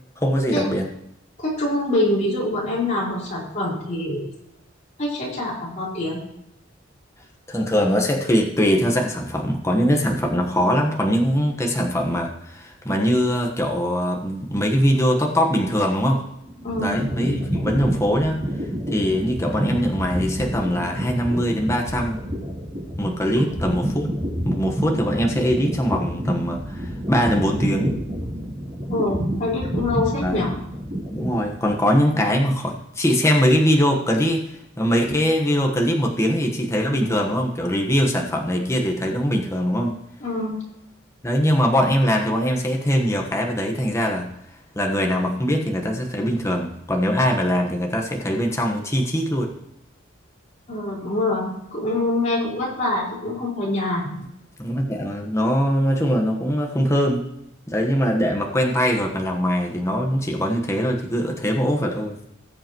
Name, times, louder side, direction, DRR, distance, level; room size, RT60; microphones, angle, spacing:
voice 1, 0.2-0.9 7.5-16.2 16.8-18.4 18.9-22.2 23.0-24.1 24.4-27.9 30.2-30.5 31.1-34.4 34.8-40.0 41.2-44.3 44.8-49.5 54.6-57.2 57.7-62.2, equal, 15° left, 0 dB, 1.2 m, -22 dB
voice 2, 1.4-4.3 5.0-6.2 16.6-17.0 28.9-30.6 32.1-32.4 40.2-40.6 50.7-54.2, left 2 dB, 35° left, -5 dB, 4.8 m, -25 dB
sound 1, 16.3-31.8, equal, 35° right, 3.6 m, -28 dB
19.0 x 7.8 x 3.0 m, 0.79 s
head